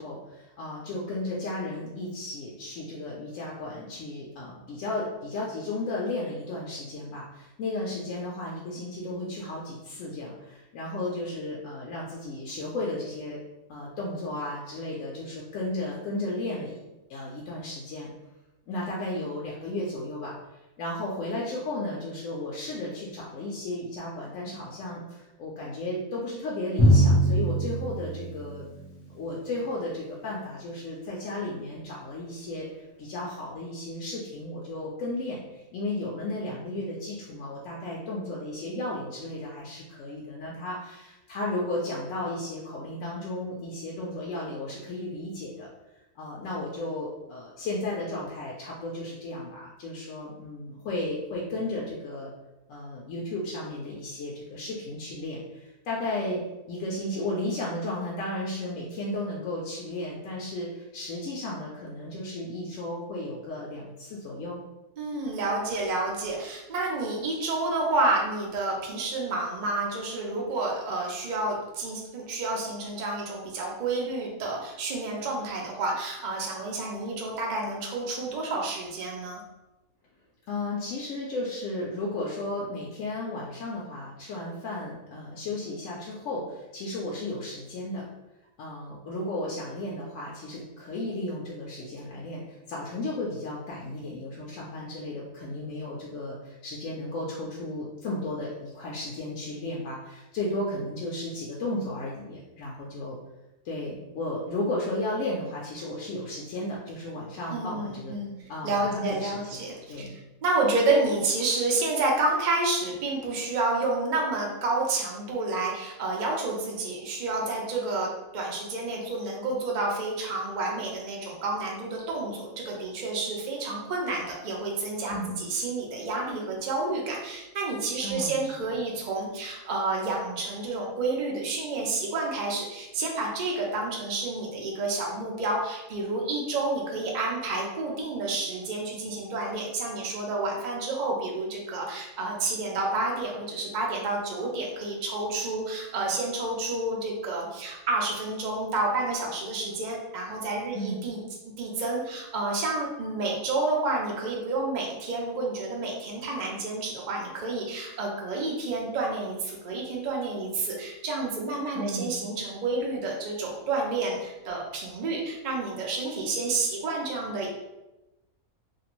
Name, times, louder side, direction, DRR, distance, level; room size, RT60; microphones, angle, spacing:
voice 1, 0.0-13.4 13.7-16.8 17.1-18.1 18.7-20.3 20.8-28.7 29.1-45.7 46.2-52.3 52.7-56.4 56.7-64.6 80.5-88.0 88.6-103.2 103.6-108.2 108.5-109.6 109.9-110.1 125.1-125.4 128.0-128.6 150.7-151.0 161.7-162.2, left 1 dB, 70° left, -4 dB, 0.9 m, -34 dB
Drum, 26.8-29.2, right 1 dB, 50° left, 0.3 m, -22 dB
voice 2, 65.0-79.4 107.5-151.2 151.6-167.5, right 2 dB, 65° right, -2 dB, 0.4 m, -29 dB
2.6 x 2.5 x 2.9 m, 0.98 s
omnidirectional pair, 1.5 m